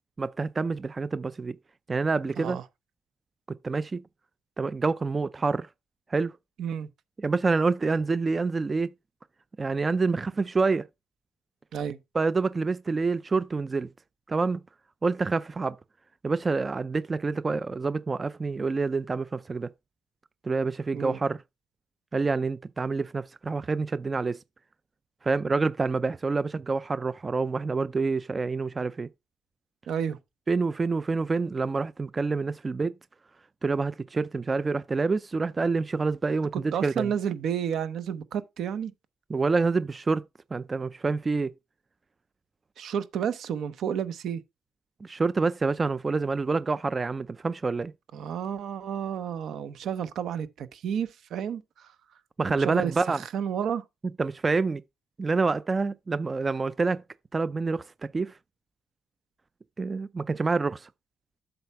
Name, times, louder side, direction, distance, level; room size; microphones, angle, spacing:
voice 1, 0.2-1.6 1.9-2.6 3.5-4.0 4.6-5.7 6.1-6.3 7.2-8.9 9.6-10.9 12.1-13.9 14.3-14.6 15.0-15.8 16.2-19.7 20.4-21.4 22.1-24.4 25.2-29.1 30.5-32.9 33.6-37.1 39.3-40.2 40.5-41.5 45.0-47.9 52.4-53.2 54.2-54.8 55.2-57.0 57.3-57.8 58.1-58.3 59.8-60.9, right 4 dB, 30° right, 0.4 m, -27 dB
voice 2, 6.6-6.9 11.7-12.0 20.9-21.2 29.9-30.2 36.5-38.9 42.8-44.4 48.1-51.9 52.5-53.8, right 8 dB, 70° right, 0.7 m, -31 dB
7.9 x 4.2 x 5.8 m
cardioid pair, 90°, 0 cm